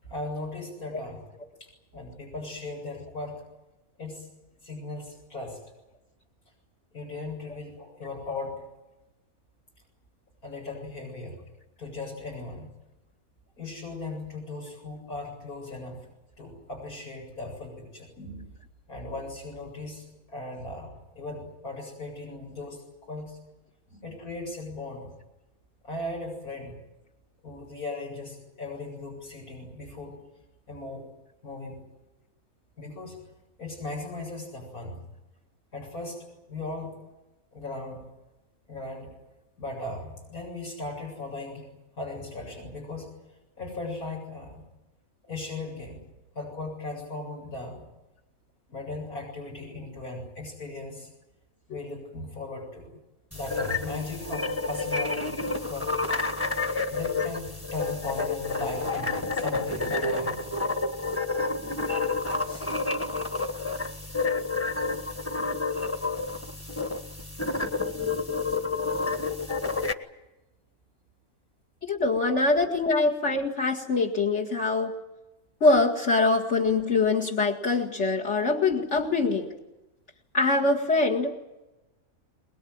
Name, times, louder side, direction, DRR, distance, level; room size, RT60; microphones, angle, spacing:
voice 1, 0.0-3.4 4.0-4.3 4.6-5.6 6.9-8.6 10.4-11.4 11.8-12.7 13.6-16.1 16.4-18.5 18.9-23.4 23.9-25.2 25.8-26.8 27.4-30.2 30.7-31.1 31.4-31.9 32.8-33.3 33.6-35.0 35.7-36.9 37.5-38.0 38.7-39.1 39.6-41.7 42.0-43.1 43.6-44.6 45.2-46.0 46.3-47.9 48.7-51.1 51.7-52.9 53.3-56.0 56.7-60.4 62.5-62.7 72.6-72.8, left 2 dB, 90° left, -1 dB, 8.2 m, -37 dB
sound 1, 53.3-69.9, left 3 dB, 10° left, 1.4 m, -29 dB
voice 2, 71.8-74.9 75.6-79.5 80.3-81.3, left 3 dB, 50° left, 3 dB, 2.4 m, -24 dB
23.5 x 21.5 x 9.5 m, 1.0 s
omnidirectional pair, 1.5 m